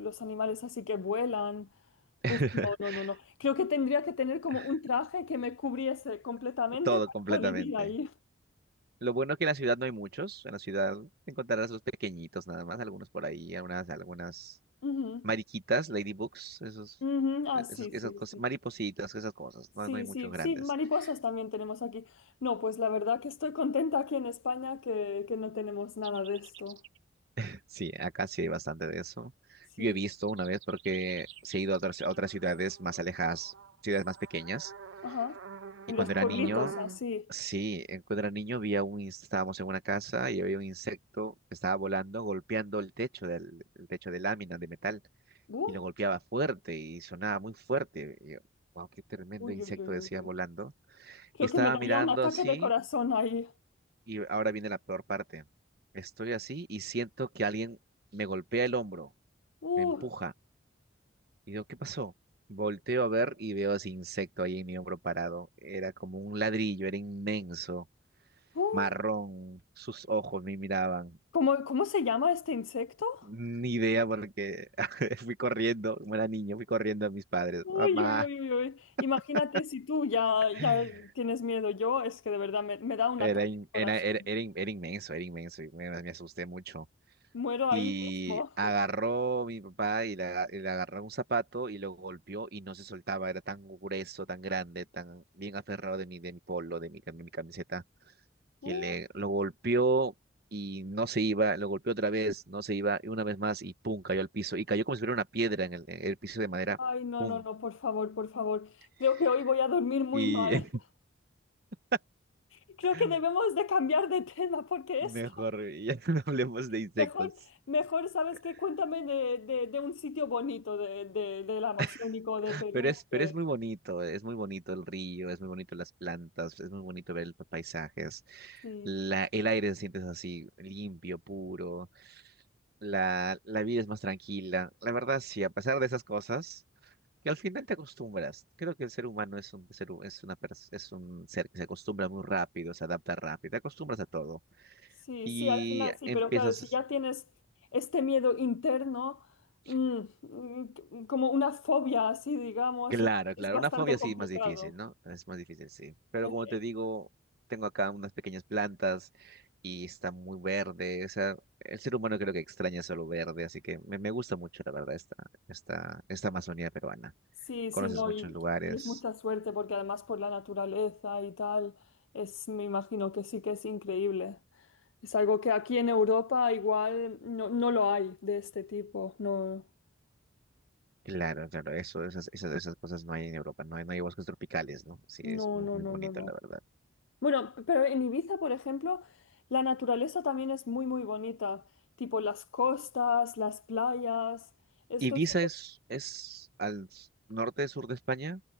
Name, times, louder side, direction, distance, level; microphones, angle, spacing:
voice 1, 0.0-1.7 2.3-7.0 7.3-8.1 14.8-15.3 17.0-18.2 19.9-26.8 29.8-30.0 35.0-35.4 35.9-37.3 45.5-45.8 49.4-50.3 51.4-53.5 59.6-60.0 68.5-68.9 71.3-73.3 77.7-83.3 83.7-83.9 87.3-88.5 98.6-98.9 106.8-110.6 112.5-115.2 117.0-117.3 117.7-123.3 128.6-128.9 145.1-147.2 147.7-149.2 149.7-152.9 153.5-154.7 156.2-156.6 167.5-168.3 168.7-171.7 172.1-174.4 175.0-179.6 185.2-186.3 187.2-189.1 189.5-191.6 192.0-194.5 194.9-195.1, left 5 dB, 90° left, 0.5 m, -31 dB
voice 2, 2.2-3.1 4.5-4.7 6.8-7.9 9.0-14.6 15.2-16.9 17.6-17.7 17.9-20.5 27.4-33.5 33.8-34.7 36.0-36.8 37.3-41.3 41.6-45.0 45.7-48.4 48.8-50.7 51.0-52.7 54.1-55.4 55.9-57.8 58.1-59.1 59.8-60.3 61.5-62.1 62.5-67.8 68.7-71.2 73.3-78.3 80.6-80.9 83.2-86.9 87.7-97.8 98.6-100.1 100.5-106.8 107.2-107.4 110.1-110.7 112.9-113.1 115.0-117.3 121.8-122.0 122.5-132.2 132.8-136.6 137.2-144.4 145.2-146.6 149.7-149.8 152.9-157.1 157.5-161.4 161.6-165.0 165.5-167.1 167.7-169.0 181.0-186.6 195.0-198.4, right 3 dB, 50° right, 1.1 m, -34 dB
sound 1, 26.0-27.0 30.1-37.0, right 5 dB, 85° right, 0.6 m, -45 dB
head